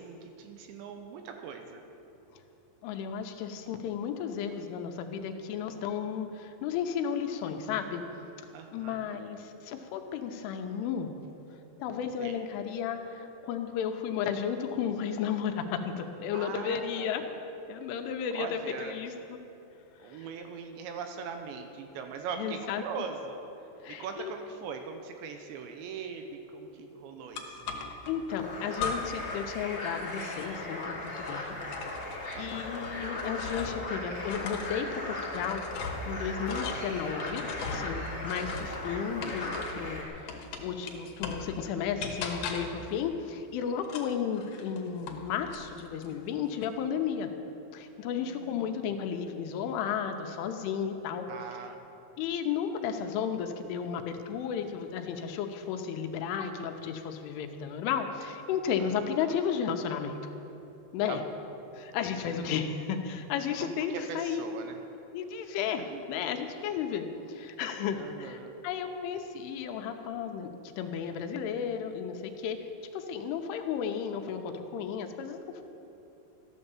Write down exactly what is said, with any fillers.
assim, que te ensinou muita coisa? Olha, eu acho que assim tem muitos erros na nossa vida que nos dão, nos ensinam lições, sabe? Aham. Mas se eu for pensar em um, talvez eu É. elencaria quando eu fui morar junto com um ex-namorado. Eu não deveria, Ah, eu não deveria ter feito olha, isso. um erro em relacionamento, então. Mas ó, fiquei Exato. curioso. Me conta como que foi, como que você conheceu ele, como que rolou isso? Então, a gente, eu tinha mudado recém, assim, para Portugal. E a gente teve, a- eu mudei para Portugal em dois mil e dezenove, assim, mais pro fim do, do último, do segundo semestre, assim, do meio pro fim. E logo em, em março de dois mil e vinte veio a pandemia. Então a gente ficou muito tempo ali isolado, sozinho e tal. Ah, E numa dessas ondas que deu uma abertura e que a gente achou que fosse liberar e que a gente fosse viver a vida normal, entrei nos aplicativos de relacionamento, né? A gente faz o quê? A gente tem que que sair pessoa, né? e viver, né? A gente quer viver. Aham. Aí eu conheci um rapaz, né, que também é brasileiro e não sei o quê. Tipo assim, não foi ruim, não foi um encontro ruim, as coisas não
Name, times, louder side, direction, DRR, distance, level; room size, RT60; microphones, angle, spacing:
voice 1, 0.0-1.8 8.5-9.2 12.2-12.4 16.3-17.1 18.3-19.0 20.0-23.4 23.9-27.6 32.3-33.0 38.1-38.9 48.2-48.9 51.3-51.8 58.8-59.3 61.1-61.2 62.1-62.7 63.6-64.8 65.8-66.0 68.0-68.6, right 6 dB, 80° right, 5 dB, 2.9 m, -41 dB
voice 2, 2.8-8.1 8.7-11.1 11.8-17.2 17.7-19.4 20.0-20.3 22.4-22.8 23.8-24.3 28.1-31.6 32.4-47.3 47.7-51.3 52.2-60.2 60.9-61.2 61.7-64.4 65.1-72.6 72.9-75.6, left 7 dB, 90° left, 6 dB, 3.3 m, -33 dB
sound 1, 27.3-28.1 28.7-29.3 29.6-33.9 34.2-39.9 40.3-41.5 42.0-42.8 43.8-45.2 45.5-46.1, left 4 dB, 65° left, 2.6 m, -39 dB
sound 2, 28.3-40.0, left 2 dB, 45° left, 0.9 m, -38 dB
14.0 x 10.0 x 7.1 m, 2.9 s
omnidirectional pair, 5.6 m